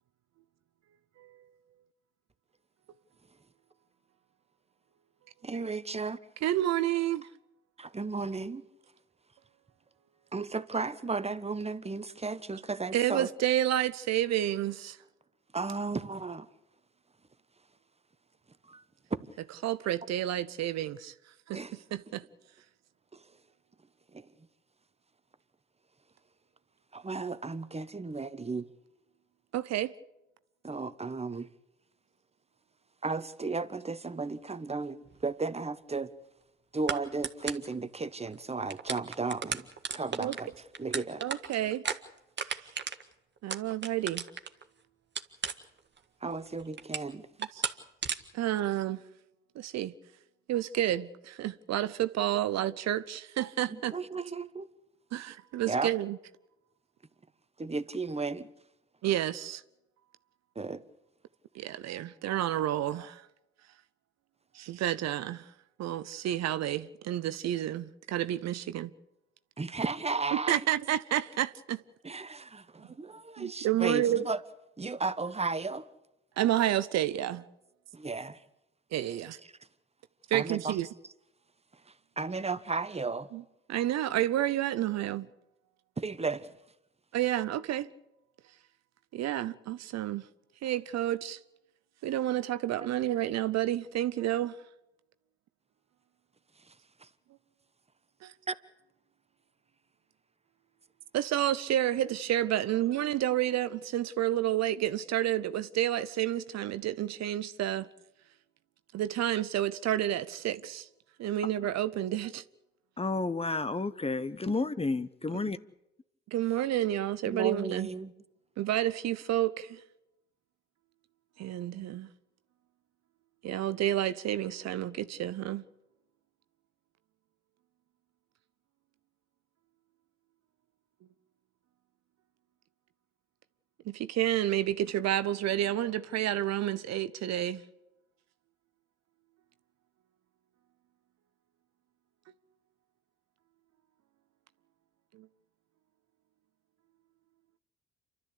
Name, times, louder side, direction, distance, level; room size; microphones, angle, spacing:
voice 1, 5.4-6.2 7.8-8.6 10.3-13.3 15.5-16.5 18.7-18.8 19.1-19.3 21.5-21.8 23.1-23.2 24.1-24.3 26.9-28.7 30.6-31.5 33.0-36.1 36.7-39.7 39.9-40.5 40.8-41.2 46.2-47.3 53.7-54.7 55.1-55.2 55.6-55.9 57.6-58.5 60.5-60.8 69.6-70.6 72.0-74.4 74.8-75.9 77.9-78.4 80.3-80.8 82.2-83.3 86.0-86.5 98.5-98.6 117.3-118.1, right 3 dB, 20° right, 1.3 m, -34 dB
voice 2, 6.4-7.2 12.9-15.0 19.6-21.1 21.5-21.6 21.9-22.2 29.5-29.9 40.2-40.4 41.2-41.8 42.5-42.6 43.4-44.2 48.3-49.0 49.6-49.9 50.5-53.9 55.1-56.2 59.0-59.6 61.5-63.2 64.5-65.4 65.8-68.9 70.3-71.8 73.4-74.3 76.4-77.4 78.9-79.4 80.3-80.9 83.3-83.4 83.7-85.3 87.1-87.9 89.1-90.2 90.6-91.4 92.0-94.6 98.2-98.3 101.1-107.9 108.9-110.9 111.2-112.4 116.3-117.9 118.6-119.8 121.4-122.1 123.4-125.6 133.9-137.6, right 12 dB, 55° right, 0.8 m, -30 dB
sound 1, 35.1-35.2 36.9-37.0 37.2-37.7 38.3-38.4 38.6-44.6 45.2-46.0 46.3-47.1 47.4-47.7 48.0-48.2, right 6 dB, 35° right, 1.7 m, -34 dB
voice 3, 113.0-115.6, left 3 dB, 20° left, 1.0 m, -31 dB
28.5 x 12.5 x 8.5 m
hypercardioid pair, 50°, 31 cm